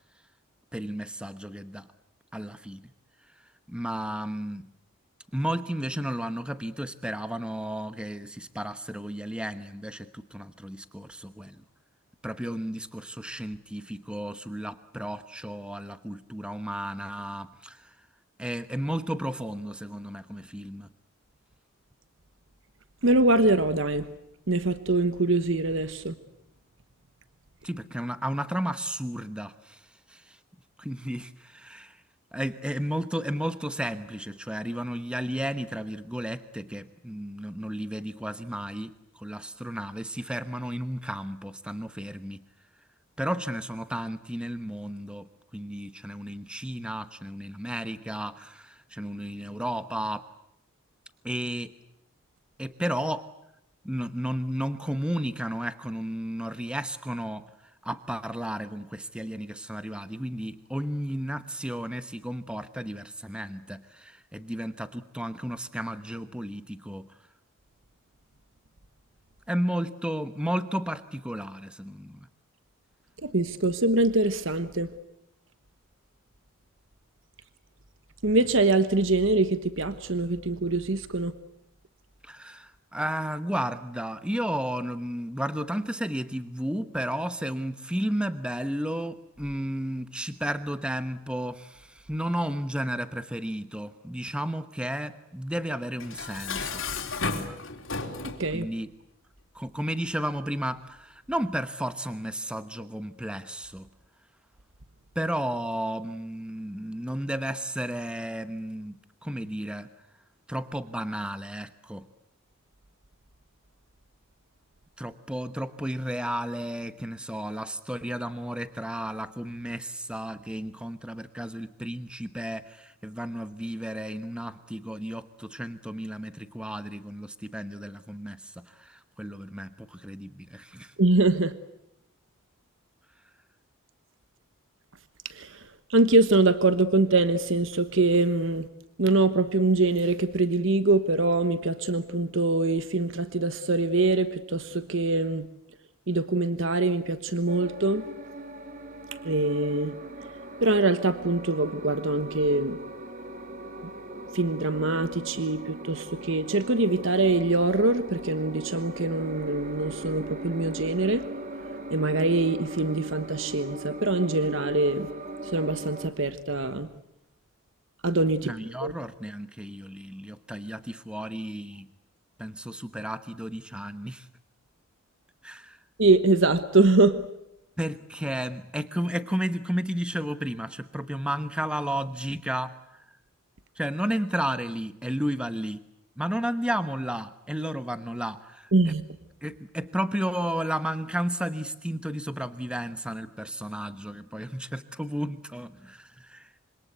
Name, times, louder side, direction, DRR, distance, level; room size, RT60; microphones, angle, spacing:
voice 1, 0.7-1.9 2.3-2.8 3.3-4.7 5.3-11.6 12.2-17.9 18.4-20.9 27.6-30.4 30.8-32.0 32.3-42.4 43.2-50.3 51.2-51.7 52.6-53.3 53.8-67.1 69.5-72.3 82.2-96.8 98.5-98.9 99.5-103.9 105.1-109.9 110.5-112.1 115.0-130.9 168.4-171.9 172.4-174.3 175.4-175.8 177.8-183.2 183.7-185.8 186.2-188.9 189.4-196.6, equal, 5° right, 11 dB, 1.0 m, -33 dB
voice 2, 23.0-24.1 24.5-26.1 73.2-74.9 78.2-81.3 98.2-98.7 131.0-131.5 135.2-135.6 135.9-138.7 139.0-145.5 146.1-148.0 149.2-149.9 150.6-152.8 153.8-153.9 154.3-161.2 161.9-165.1 165.4-166.9 168.0-168.5 168.8-168.9 176.0-177.2 188.7-189.0, right 2 dB, 60° right, 12 dB, 1.2 m, -24 dB
Dishes pots and pans, 96.0-98.5, left 4 dB, 60° left, 4.0 m, -33 dB
sound 1, 147.5-166.1, right 1 dB, 35° right, 2.3 m, -39 dB
26.5 x 26.0 x 8.2 m, 0.82 s
head